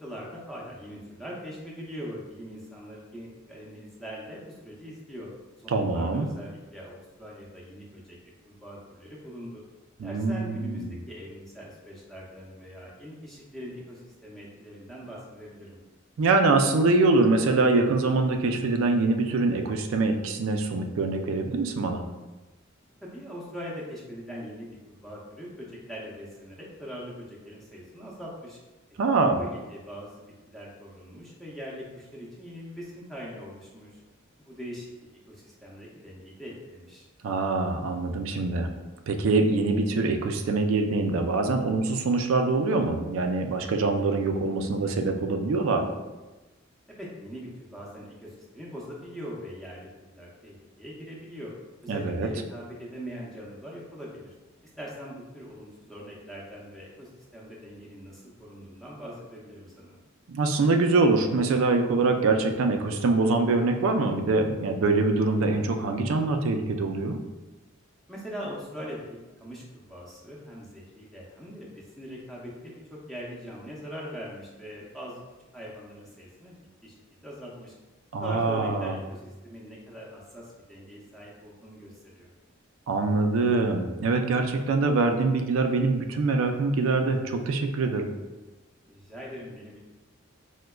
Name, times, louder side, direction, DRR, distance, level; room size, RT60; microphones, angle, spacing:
voice 1, 0.0-5.3 5.6-8.2 8.4-9.6 10.0-15.8 23.0-24.7 25.0-28.6 29.4-34.0 34.4-34.9 35.3-37.1 46.9-51.5 51.8-54.3 54.8-60.0 68.1-69.0 69.4-75.2 75.5-76.5 76.8-77.7 78.2-82.3 88.9-89.8, equal, ahead, -5 dB, 0.5 m, -42 dB
voice 2, 5.7-6.3 10.0-11.0 16.2-22.0 29.0-29.4 37.2-38.7 39.1-45.9 51.9-52.3 60.3-67.2 78.1-78.9 82.9-88.1, right 3 dB, 85° right, 5 dB, 0.4 m, -24 dB
4.9 x 2.1 x 2.2 m, 1.1 s
head